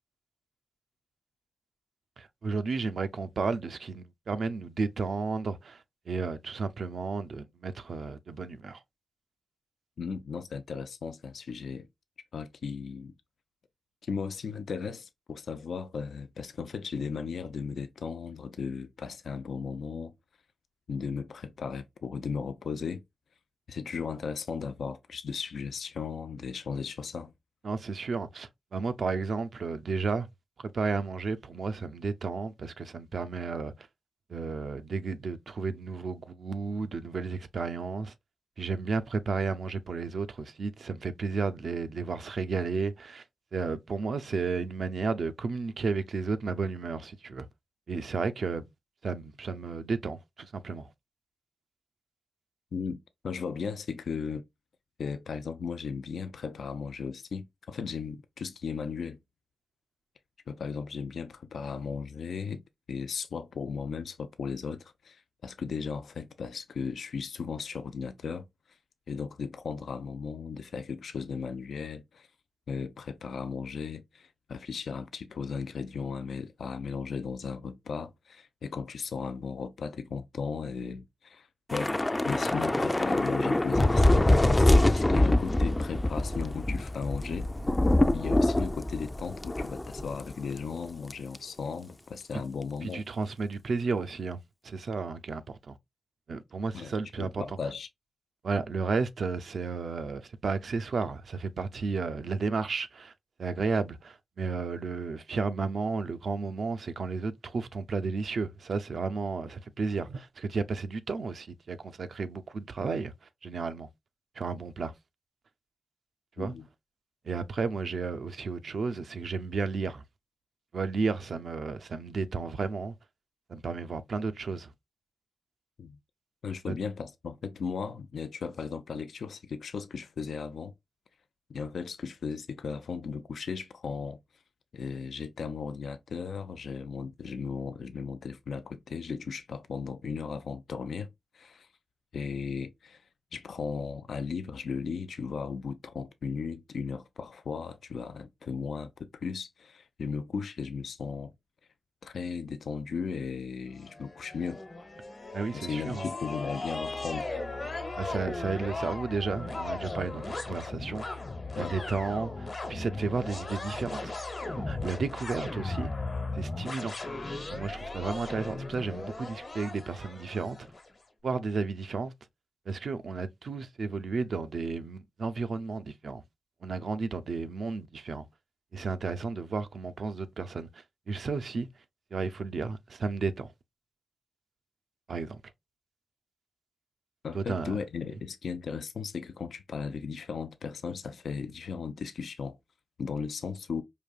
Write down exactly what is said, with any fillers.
Aujourd'hui, j'aimerais qu'on parle de ce qui nous permet de nous détendre et euh, tout simplement de nous mettre euh, de bonne humeur. Hmm, non, c'est intéressant, c'est un sujet, tu vois, qui, qui moi aussi m'intéresse pour savoir, euh, parce qu'en fait, j'ai des manières de me détendre, de passer un bon moment, de me préparer pour, de me reposer. Et c'est toujours intéressant d'avoir plus de suggestions, d'échanger sur ça. Non, c'est sûr. Bah, moi, par exemple, euh, déjà, préparer à manger, pour moi, ça me détend parce que ça me permet euh, de, d'ég- de trouver de nouveaux goûts, de nouvelles expériences. Puis j'aime bien préparer à manger pour les autres aussi. Ça me fait plaisir de les, de les voir se régaler. C'est, euh, pour moi, c'est une manière de communiquer avec les autres ma bonne humeur, si tu veux. Et c'est vrai que ça, me- ça me détend, tout simplement. Hmm. Moi, je vois bien, c'est que, euh, par exemple, moi, j'aime bien préparer à manger aussi. En fait, j'aime tout ce qui est manuel. Tu vois, par exemple, j'aime bien préparer à manger, et soit pour moi-même, soit pour les autres. Parce que déjà, en fait, parce que je suis souvent sur ordinateur, et donc de prendre un moment, de faire quelque chose de manuel, euh, préparer à manger, réfléchir un petit peu aux ingrédients à, mé- à mélanger dans un repas. Et quand tu sors un bon repas, t'es content, et ouais. Mais sinon, préparer à manger pour les autres, c'est intéressant parce qu'il y a le côté préparation où tu fais à manger. Il y a aussi le côté détente où tu vas t'asseoir avec des gens, manger ensemble, passer Puis, un bon puis tu moment. transmets du plaisir aussi, hein. C'est ça, hein, qui est important. Euh, pour moi, c'est Ouais, ça le plus tu le important. partages. Voilà, le reste, euh, c'est euh, c'est pas accessoire. Ça fait partie euh, de la démarche. C'est agréable. Mais euh, le firmament, le grand moment, c'est quand les autres trouvent ton plat délicieux. Ça, c'est vraiment, ça fait plaisir. Parce que tu y as passé du temps aussi. Tu y as consacré beaucoup de travail, généralement, sur un bon plat. Tu vois? Mhm. Et après, moi, j'ai euh, aussi autre chose, c'est que j'aime bien lire. Tu vois, lire, ça me, ça me détend vraiment. Ça me permet de voir plein d'autres choses. Ouais, je vois Euh, bien parce qu'en fait, moi, euh, tu vois, par exemple, la lecture, c'est quelque chose que je faisais avant. Et en fait, ce que je faisais, c'est qu'avant de me coucher, je prends, euh, j'éteins mon ordinateur, j'ai mon, je mets mon, je mets mon téléphone à côté, je les touche pas pendant une heure avant de dormir. Et je prends un livre, je le lis, tu vois, au bout de trente minutes, une heure parfois, tu vois, un peu moins, un peu plus. Je me couche et je me sens très détendu et je me couche mieux. Ah oui, Et c'est c'est une sûr. habitude que j'aimerais bien reprendre. Ah, ça, ça aide le cerveau déjà, on en a déjà parlé dans notre conversation, ça détend, puis ça te fait voir des idées différentes. La découverte aussi, c'est stimulant. Moi je trouve ça vraiment intéressant, c'est pour ça que j'aime beaucoup discuter avec des personnes différentes, voir des avis différents, parce qu'on a tous évolué dans des m- environnements différents. On a grandi dans des mondes différents. Et c'est intéressant de voir comment pensent d'autres personnes. Et ça aussi, c'est vrai, il faut le dire, ça me détend, par exemple. En Toi, fait, t'as- ouais, et et ce qui est intéressant, c'est que quand tu parles avec différentes personnes, ça fait différentes discussions, dans le sens où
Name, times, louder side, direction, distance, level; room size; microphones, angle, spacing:
voice 1, 2.2-8.8 27.6-30.3 30.6-33.9 34.3-38.1 38.6-43.2 43.5-47.5 47.9-48.7 49.0-50.9 92.3-92.4 92.8-94.4 94.6-95.8 96.3-97.4 98.4-103.1 103.4-113.1 113.4-113.9 114.4-114.9 116.4-116.5 117.2-120.0 120.7-122.9 123.5-124.7 126.7-126.8 155.3-156.1 158.0-161.1 161.6-164.2 164.6-165.9 166.3-166.9 167.5-170.7 171.2-172.1 172.7-176.2 176.6-178.2 178.7-181.7 182.1-183.5 185.1-185.4 187.3-187.8 188.1-188.2, right 4 dB, 80° right, 0.4 m, -33 dB
voice 2, 10.0-11.9 12.3-13.1 14.0-20.1 20.9-23.0 23.7-27.3 52.7-54.4 55.0-59.2 60.5-62.6 62.9-68.5 69.1-72.3 72.7-87.5 88.1-93.0 96.7-96.9 97.2-97.9 116.4-116.7 125.8-126.0 126.4-130.7 131.5-134.2 134.7-141.1 141.3-141.7 142.1-143.0 143.3-151.3 152.0-154.6 155.5-157.3 161.5-161.7 187.2-192.6 193.0-193.8, left 5 dB, 85° left, 0.4 m, -36 dB
Thunder / Rain, 81.7-90.3 90.6-90.8 91.1-91.4, left 1 dB, 25° left, 0.4 m, -25 dB
sound 1, 153.8-170.9, left 2 dB, 55° left, 1.1 m, -37 dB
4.9 x 2.6 x 2.3 m
cardioid pair, 55°, 0 cm